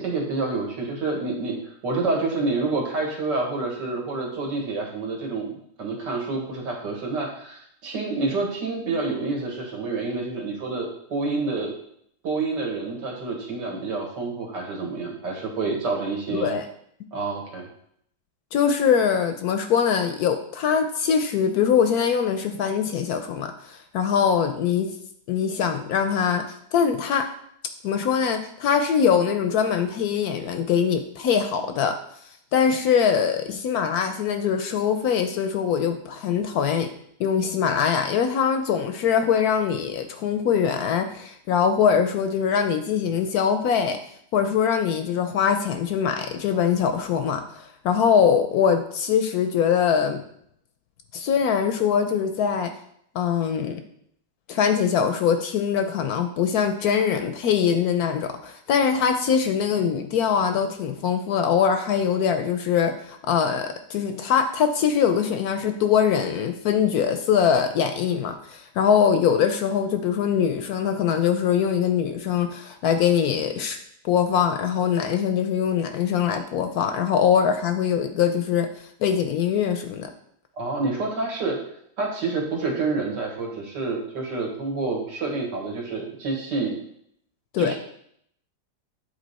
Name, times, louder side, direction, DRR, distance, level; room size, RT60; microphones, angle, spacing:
voice 1, 0.0-1.6 1.8-5.5 5.8-11.7 12.2-16.5 17.1-17.7 80.6-81.6 82.0-86.8 87.6-87.8, right 3 dB, 80° right, 0 dB, 2.1 m, -28 dB
voice 2, 16.3-16.6 18.5-24.9 25.3-27.3 27.8-32.0 32.5-36.9 37.2-44.0 44.3-50.2 51.1-52.7 53.1-53.8 54.5-73.8 74.0-78.7 79.0-80.1 87.5-87.8, left 7 dB, 70° left, 7 dB, 1.0 m, -22 dB
8.3 x 3.6 x 4.1 m, 0.69 s
omnidirectional pair, 1.9 m